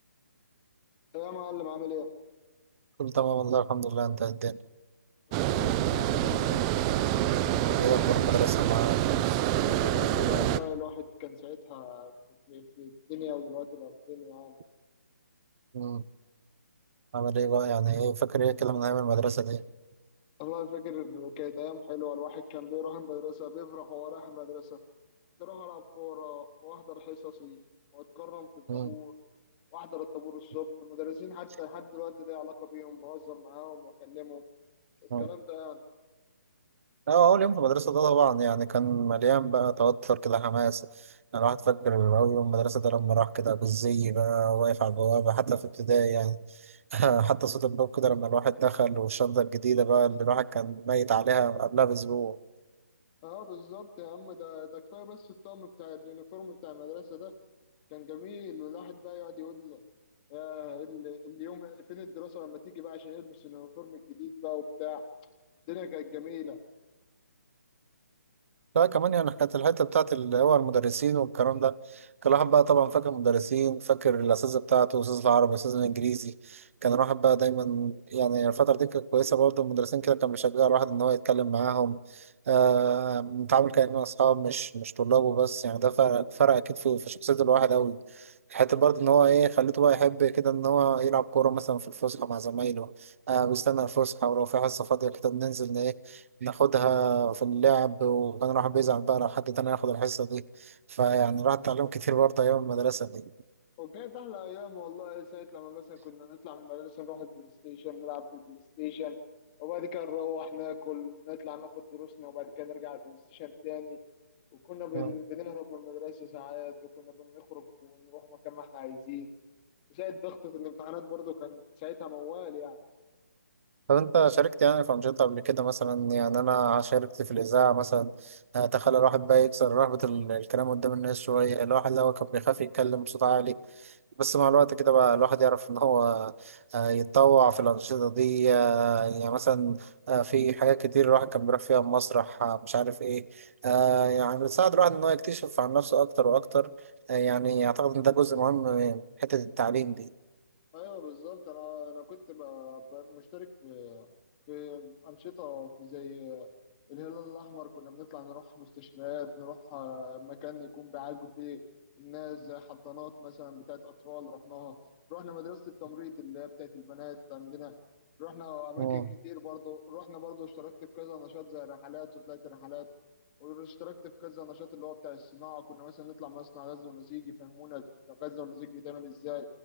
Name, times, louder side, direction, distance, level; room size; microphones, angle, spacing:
voice 1, 1.1-2.1 5.3-6.9 7.5-8.0 9.4-12.1 12.5-14.5 20.4-24.8 25.4-27.6 27.9-29.2 29.7-34.4 35.0-35.8 53.2-57.3 57.9-59.8 60.3-65.0 65.7-66.6 103.8-109.2 109.6-114.0 114.5-119.3 119.9-122.8 150.7-154.1 154.5-156.5 156.9-161.6 162.0-164.8 165.1-167.7 168.2-172.9 173.4-179.5, left 9 dB, 25° left, 1.3 m, -41 dB
voice 2, 3.0-4.6 7.8-9.0 15.7-16.0 17.1-19.6 28.7-28.9 35.1-35.3 37.1-40.9 41.3-46.4 46.9-52.4 68.7-71.8 72.2-82.0 82.5-88.0 88.5-92.9 93.3-95.9 96.4-100.4 101.0-103.2 114.9-115.1 123.9-133.6 134.2-139.8 140.1-143.3 143.6-146.7 147.1-150.1 168.8-169.1, right 8 dB, 50° right, 0.8 m, -25 dB
Water, 5.3-10.6, right 13 dB, 20° right, 0.6 m, -26 dB
27.5 x 12.0 x 9.8 m
hypercardioid pair, 150°, 9 cm